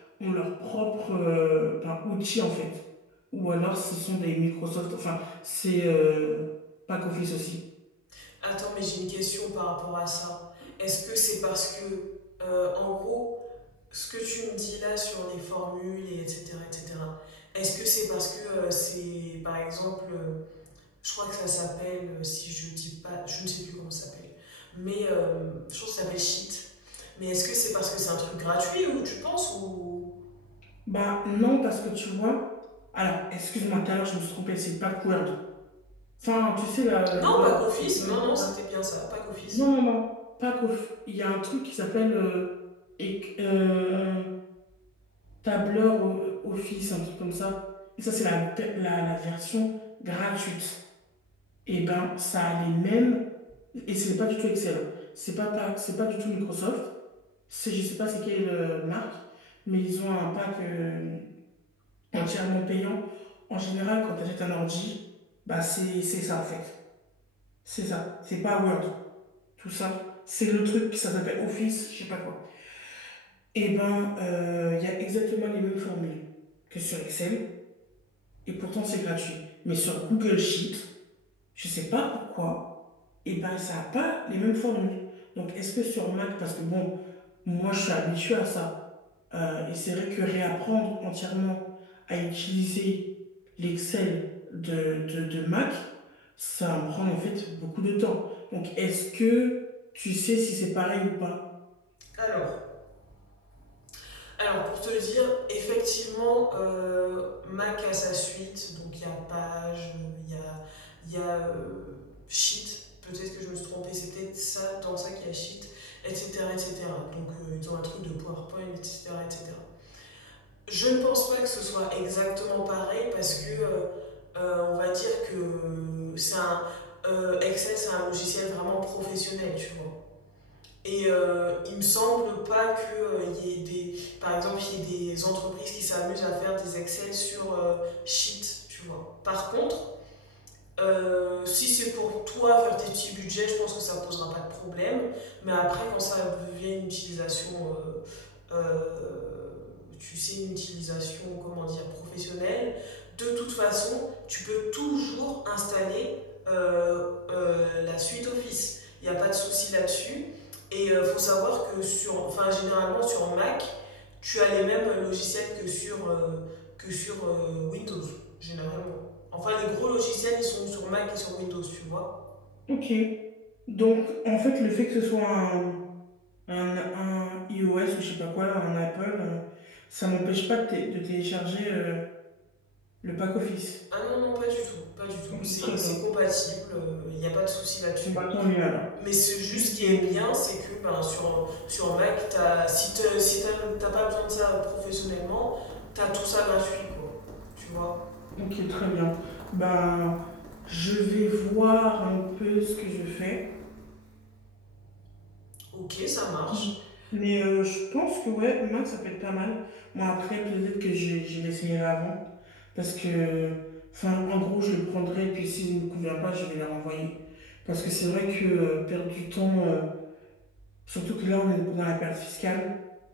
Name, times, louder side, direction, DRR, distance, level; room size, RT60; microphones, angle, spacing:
voice 1, 0.2-2.8 3.3-6.4 6.9-7.6 30.9-32.4 32.9-35.3 36.2-37.6 38.0-38.5 39.5-40.1 40.4-42.5 43.0-44.3 45.4-47.6 48.0-50.8 51.7-53.2 53.7-54.9 55.2-56.8 57.5-59.1 59.4-61.3 62.1-65.0 65.5-66.7 67.7-68.9 69.6-70.0 70.3-73.2 73.5-76.2 76.7-77.4 78.5-79.4 79.6-80.8 81.6-82.6 83.3-85.0 85.4-86.9 87.5-88.7 89.3-91.6 92.1-93.0 93.6-95.8 96.4-98.2 98.5-99.6 99.9-101.4 172.7-173.1 173.7-175.8 176.5-182.0 183.0-183.8 185.3-186.0 188.0-188.9 189.5-190.2 198.4-200.2 200.7-203.4 206.5-206.6 207.1-212.2 212.5-213.6 213.9-219.9 220.9-222.7, left 1 dB, 35° left, -5 dB, 1.0 m, -28 dB
voice 2, 8.1-12.0 12.4-13.3 13.9-20.4 21.0-30.1 37.1-39.6 102.1-102.6 103.9-120.4 120.7-129.9 130.8-140.1 140.8-156.1 156.5-168.1 168.4-169.0 169.3-172.1 183.9-188.2 189.0-197.1 197.6-198.0 205.7-206.7, left 1 dB, 85° left, -3 dB, 2.5 m, -29 dB
Rain, 189.8-204.4, right 1 dB, 25° right, 1.8 m, -46 dB
9.2 x 3.6 x 4.2 m, 1.0 s
head